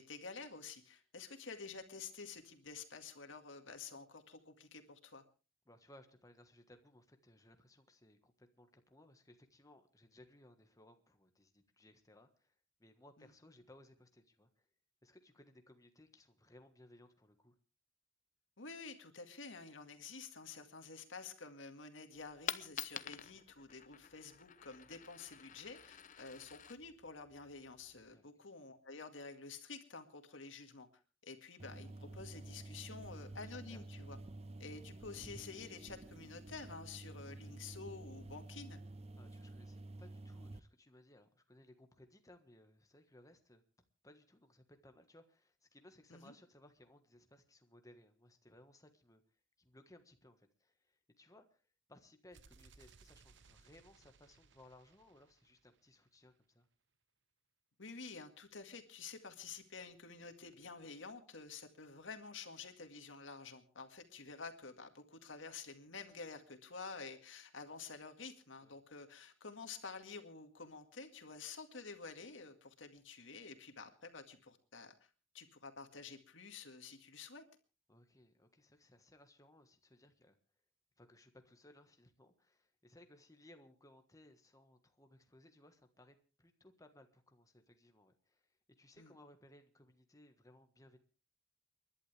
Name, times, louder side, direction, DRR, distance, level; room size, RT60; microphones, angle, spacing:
voice 1, 0.0-5.2 13.2-13.3 18.6-30.9 31.2-34.2 34.6-38.8 46.1-46.3 57.8-75.1 75.3-77.4 89.0-89.1, left 4 dB, 80° left, 7 dB, 2.0 m, -50 dB
voice 2, 5.6-14.7 15.0-17.5 23.2-23.4 27.9-28.3 33.4-33.8 39.2-43.6 44.0-49.2 49.6-51.6 51.9-56.7 68.6-68.7 77.9-80.4 81.0-91.0, left 1 dB, 20° left, 7 dB, 1.5 m, -63 dB
Coin (dropping), 22.1-28.1, left 9 dB, 40° left, 0.7 m, -48 dB
sound 1, 31.6-40.6, right 2 dB, 35° right, 0.7 m, -50 dB
sound 2, 52.3-56.2, right 4 dB, 65° right, 0.8 m, -64 dB
29.5 x 11.5 x 3.4 m, 0.34 s
head